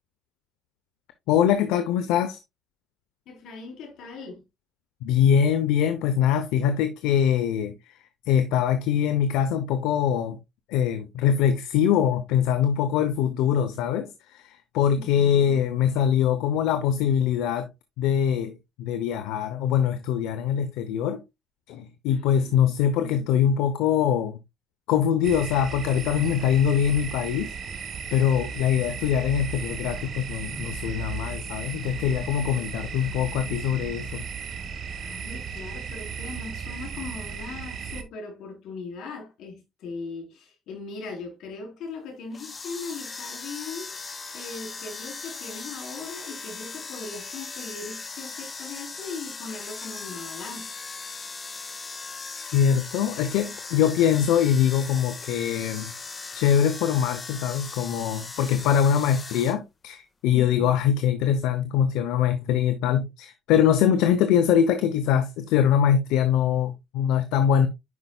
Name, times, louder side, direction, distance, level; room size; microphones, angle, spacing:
voice 1, 1.3-2.4 5.0-7.9 8.3-10.4 10.7-17.7 18.0-18.5 18.8-21.2 21.7-24.4 24.9-27.5 28.1-34.3 52.5-55.9 56.3-67.7, left 9 dB, 90° left, 0.7 m, -23 dB
voice 2, 3.3-4.4 15.0-15.6 22.1-23.3 35.0-44.0 44.3-50.7 60.3-60.7, left 4 dB, 70° left, 3.9 m, -39 dB
sound 1, 25.2-38.0, right 6 dB, 50° right, 1.4 m, -35 dB
sound 2, 42.3-59.5, left 4 dB, 30° left, 1.5 m, -38 dB
9.5 x 5.4 x 2.3 m
cardioid pair, 95°, 0 cm